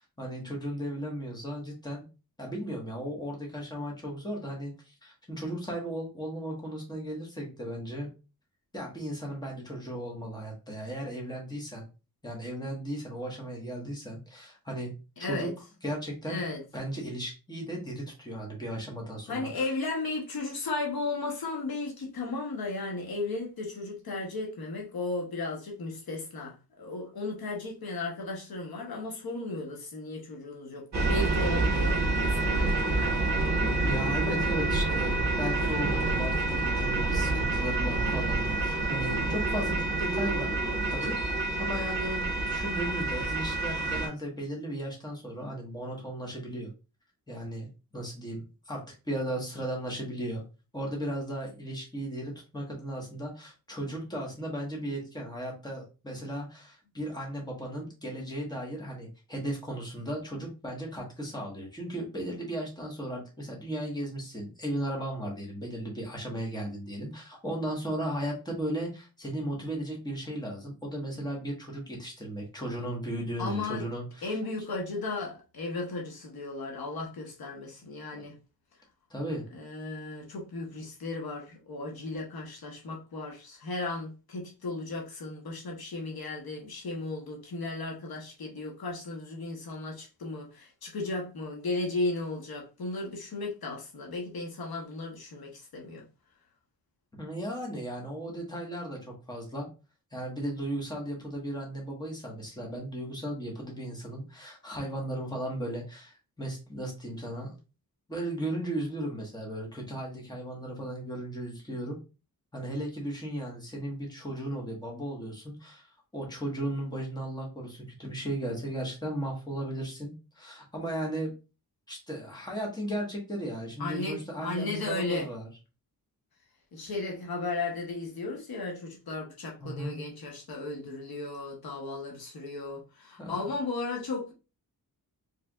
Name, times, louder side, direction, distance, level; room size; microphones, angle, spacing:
voice 1, 0.0-2.1 2.4-8.1 8.7-11.8 12.2-14.9 15.2-15.5 15.8-16.4 16.7-19.7 33.9-40.5 40.9-46.7 47.3-50.4 50.7-74.4 79.1-79.4 97.2-99.7 100.1-107.6 108.1-112.0 112.5-121.3 121.9-125.5 129.6-130.0 133.2-133.4, right 1 dB, 10° left, 1.3 m, -36 dB
voice 2, 15.2-15.5 16.3-16.6 19.3-33.1 73.4-73.8 74.2-78.3 79.5-96.0 123.8-125.3 126.7-134.3, left 3 dB, 75° left, 1.1 m, -35 dB
sound 1, 30.9-44.1, right 2 dB, 50° right, 1.4 m, -28 dB
4.5 x 3.3 x 2.4 m
wide cardioid pair, 140°, 37 cm